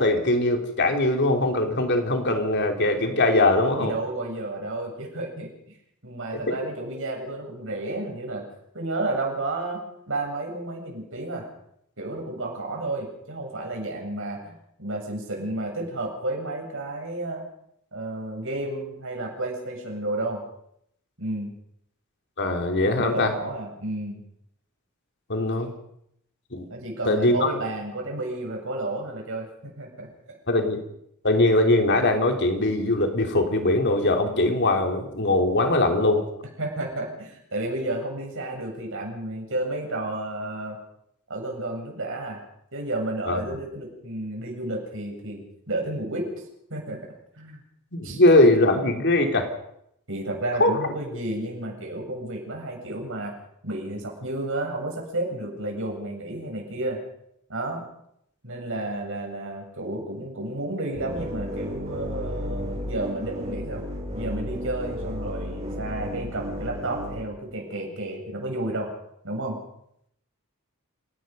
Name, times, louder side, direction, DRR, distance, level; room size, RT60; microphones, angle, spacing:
voice 1, 0.0-3.9 6.5-6.6 22.4-23.3 25.3-25.7 26.5-26.7 27.0-27.5 30.5-30.8 31.2-36.3 43.3-43.4 47.9-49.5 50.6-50.7, left 2 dB, 55° left, 3 dB, 3.3 m, -21 dB
voice 2, 3.8-5.7 6.0-8.4 8.7-11.5 12.0-17.4 17.9-20.4 21.2-21.5 22.9-24.2 26.7-30.1 36.6-40.8 41.3-42.4 42.7-46.3 46.7-47.0 47.4-47.6 48.0-48.2 50.1-53.3 53.6-57.0 57.5-57.9 58.4-63.8 64.1-68.9 69.2-69.6, right 2 dB, 65° right, 1 dB, 7.9 m, -31 dB
sound 1, 60.9-67.2, equal, 30° right, 6.2 m, -33 dB
29.0 x 18.5 x 5.5 m, 0.75 s
head